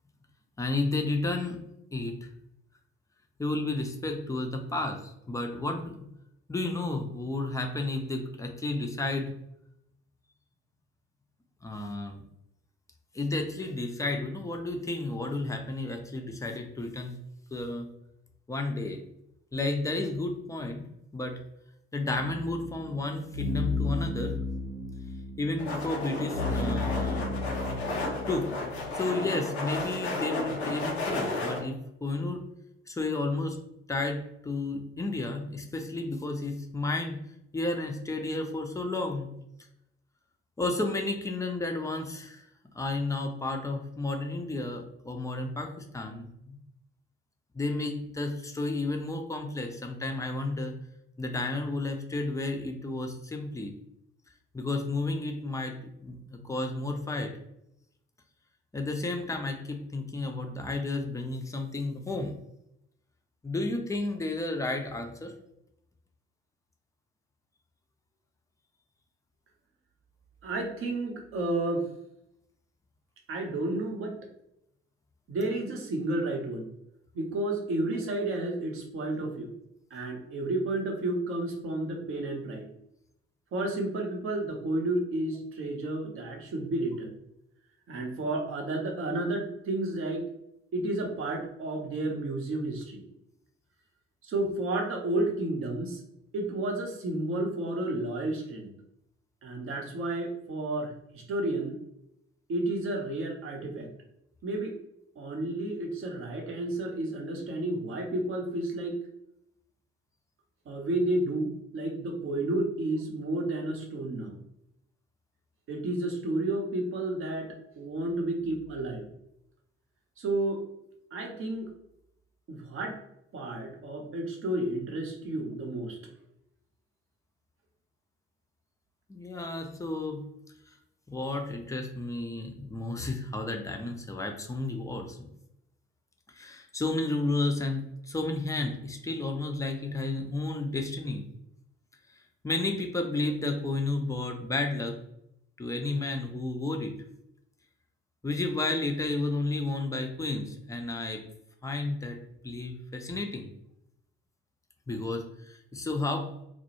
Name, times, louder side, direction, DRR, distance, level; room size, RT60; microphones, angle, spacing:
voice 1, 0.6-1.6 1.9-2.3 3.4-6.0 6.5-9.3 11.6-12.2 13.1-17.2 17.5-17.9 18.5-19.0 19.5-20.8 21.1-21.4 21.9-24.4 25.4-27.3 28.3-28.5 28.9-32.5 32.9-33.6 33.9-37.2 37.5-39.3 40.6-42.5 42.7-46.6 47.5-50.7 51.2-53.7 54.5-57.3 58.7-62.3 63.4-65.3 129.1-130.2 130.7-130.8 131.1-135.3 136.3-141.3 142.1-145.0 145.6-147.0 148.2-151.2 151.6-152.2 152.4-153.5 154.9-156.3, left 2 dB, 10° left, 4 dB, 0.4 m, -32 dB
sound 1, 22.1-28.4, left 3 dB, 90° right, 0.8 m, -33 dB
sound 2, 25.6-31.6, left 2 dB, 90° left, 0.5 m, -33 dB
voice 2, 70.4-71.9 73.3-74.2 75.3-76.7 77.1-79.5 79.9-82.7 83.5-87.1 87.9-90.2 90.7-93.0 94.2-96.0 96.3-98.7 99.4-101.8 102.5-103.9 104.4-104.8 105.2-109.0 110.7-114.4 115.7-119.1 120.2-120.6 121.1-121.7 122.5-123.0 123.3-126.0, right 2 dB, 45° right, 2 dB, 0.7 m, -31 dB
2.1 x 2.0 x 2.9 m, 0.80 s
figure-of-eight pair, 45°, 31 cm